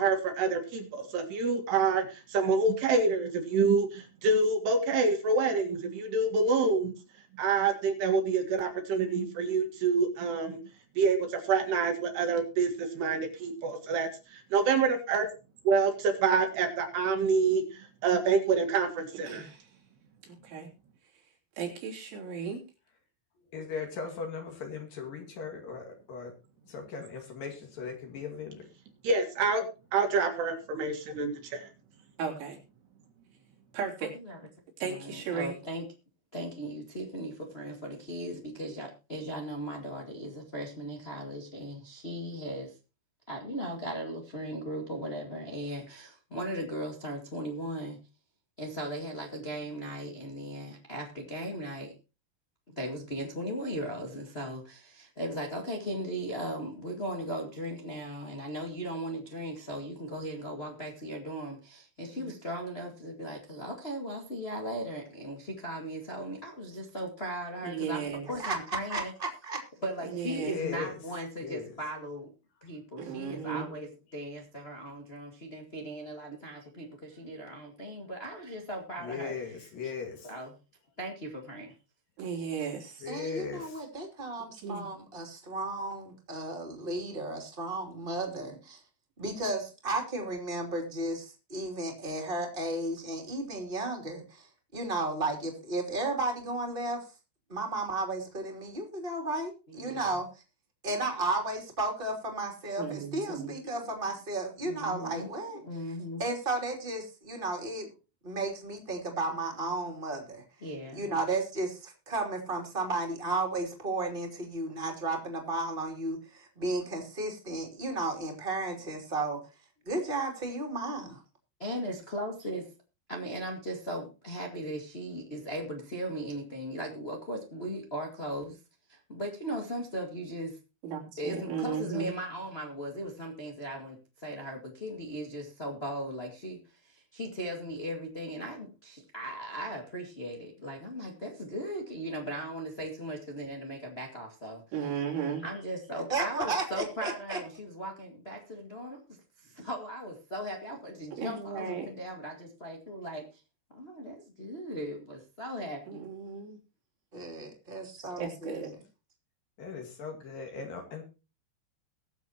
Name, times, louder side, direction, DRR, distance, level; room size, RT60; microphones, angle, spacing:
voice 1, 0.0-6.9 7.4-10.6 11.0-15.3 15.7-19.4 29.0-31.7, right 4 dB, 70° right, 4 dB, 3.7 m, -27 dB
voice 2, 19.2-19.7 20.2-20.7 21.6-22.6 32.2-32.6 33.7-34.1 34.8-35.6 62.2-62.4 67.6-68.3 70.1-70.6 73.0-73.7 82.2-83.1 84.6-84.9 88.2-88.5 102.8-103.6 130.8-132.1 144.7-145.4 151.1-151.9 155.9-156.6 158.2-158.7, right 7 dB, 90° right, -1 dB, 5.8 m, -35 dB
voice 3, 23.4-26.3 26.7-28.7 70.4-71.0 71.4-71.8 79.0-80.3 83.0-83.8 159.6-161.0, left 5 dB, 55° left, 3 dB, 3.6 m, -38 dB
voice 4, 34.8-35.8 36.3-42.7 43.3-48.0 48.6-51.9 52.7-69.1 69.8-72.3 72.6-79.5 80.2-80.5 81.0-81.7 83.4-83.5 99.7-100.2 104.6-105.3 105.6-106.2 110.6-111.1 121.6-122.7 123.1-128.6 128.9-130.6 131.2-144.6 145.4-149.0 149.4-153.3 153.7-156.0, equal, 75° left, 0 dB, 0.5 m, -38 dB
voice 5, 68.4-69.0 69.4-69.6 83.1-88.8 89.2-94.5 94.7-97.0 97.5-100.4 100.8-105.6 106.2-107.9 108.2-110.4 110.9-119.4 119.9-121.2 146.1-147.4 157.1-158.7, right 2 dB, 15° right, 3 dB, 2.3 m, -33 dB
21.5 x 7.4 x 3.0 m, 0.30 s
omnidirectional pair, 5.2 m